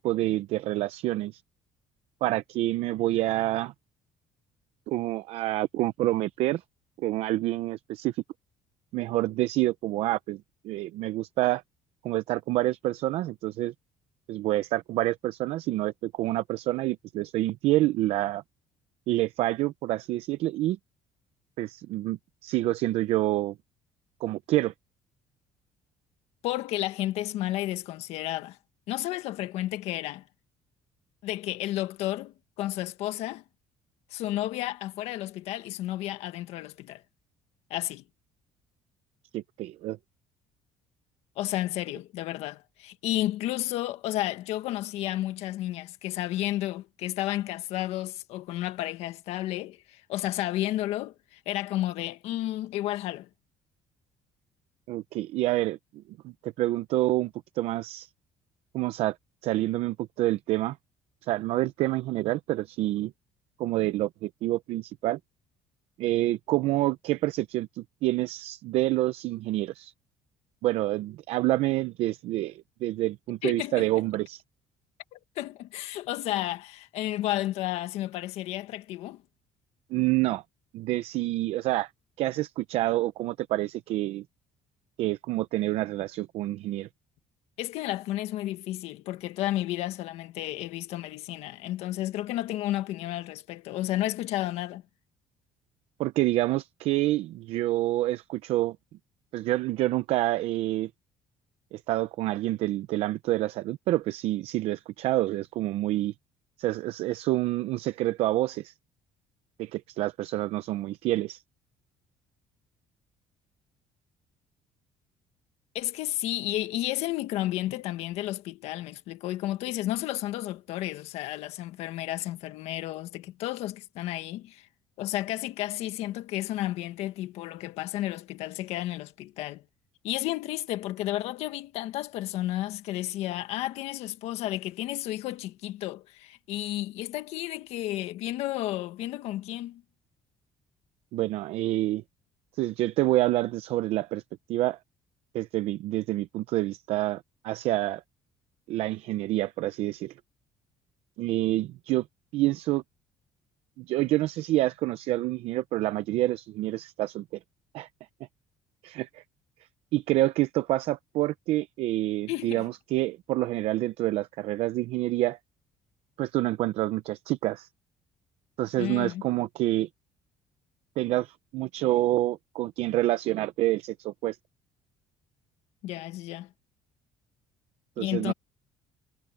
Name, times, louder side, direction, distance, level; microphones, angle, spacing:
voice 1, 0.0-1.4 2.2-3.7 4.9-6.6 7.0-8.2 8.9-11.6 12.0-13.7 14.3-18.4 19.1-20.8 21.6-23.6 24.2-24.7 39.3-40.0 54.9-55.8 56.2-58.1 58.7-59.2 59.4-60.8 61.2-63.1 63.6-65.2 66.0-69.9 70.6-74.4 79.9-80.4 80.7-81.9 82.2-84.2 85.0-86.9 96.0-98.8 99.3-100.9 101.7-106.1 106.6-108.7 109.6-111.4 141.1-142.0 142.5-144.2 144.5-144.8 145.3-148.0 148.7-150.1 151.2-152.1 152.3-152.8 153.8-157.2 157.7-157.9 158.8-159.2 159.9-165.4 166.2-167.7 168.6-169.9 171.0-174.4 178.0-178.3, right 16 dB, 65° right, 0.7 m, -27 dB
voice 2, 26.4-28.6 28.9-30.2 31.2-33.4 34.1-37.0 37.7-38.0 41.4-53.3 73.4-73.9 75.1-79.2 87.6-94.8 115.8-124.7 125.0-129.6 130.0-139.8 162.3-162.6 168.8-169.2 175.8-176.5 178.0-178.3, left 15 dB, 75° left, 1.7 m, -32 dB
cardioid pair, 165°, 11 cm